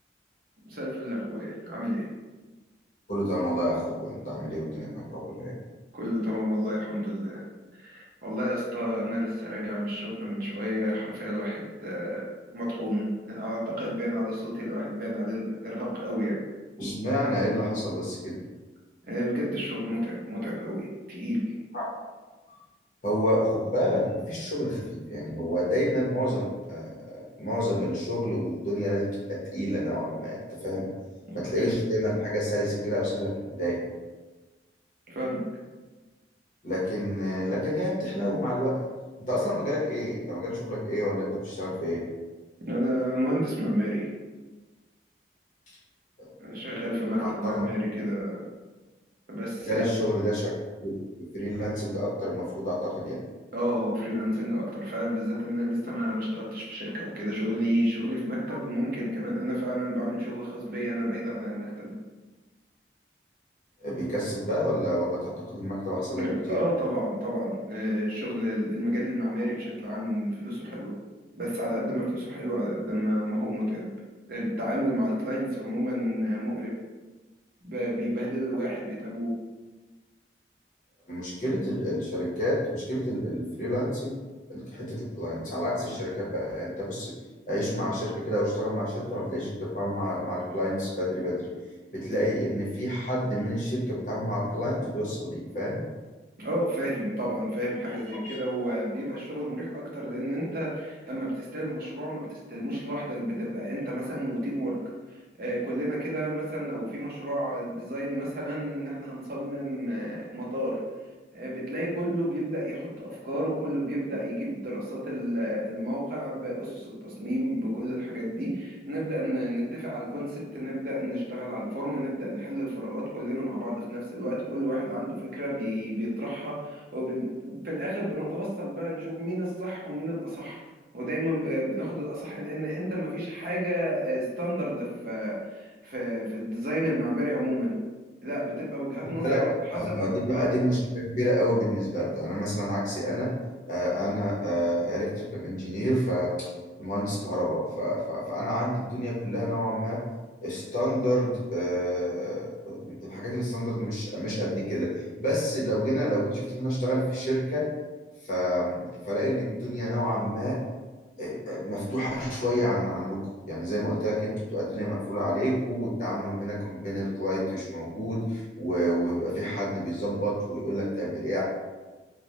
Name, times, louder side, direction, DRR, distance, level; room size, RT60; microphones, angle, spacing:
voice 1, 0.7-2.1 5.9-7.4 7.7-12.2 12.5-16.4 19.0-21.5 31.3-31.7 35.1-35.4 42.7-44.1 46.4-48.4 49.3-49.8 53.5-61.9 66.2-70.9 71.3-73.9 74.3-76.7 77.6-79.3 96.4-104.7 105.1-110.8 111.3-130.6 130.9-137.7 138.2-140.0 140.3-140.5, equal, 50° right, -5 dB, 0.6 m, -31 dB
voice 2, 3.1-5.6 16.8-18.4 21.7-21.9 23.0-30.9 31.3-33.8 36.6-38.8 39.2-42.0 46.2-46.3 46.6-46.8 47.1-47.6 49.6-50.5 50.8-53.2 58.5-58.6 63.8-66.6 81.1-84.2 84.5-87.1 87.5-91.5 91.9-95.8 98.2-98.4 139.2-143.3 143.7-146.5 146.8-150.0 150.4-157.7 158.2-160.6 161.2-171.4, equal, 45° left, -5 dB, 0.6 m, -29 dB
2.2 x 2.0 x 2.7 m, 1.2 s
head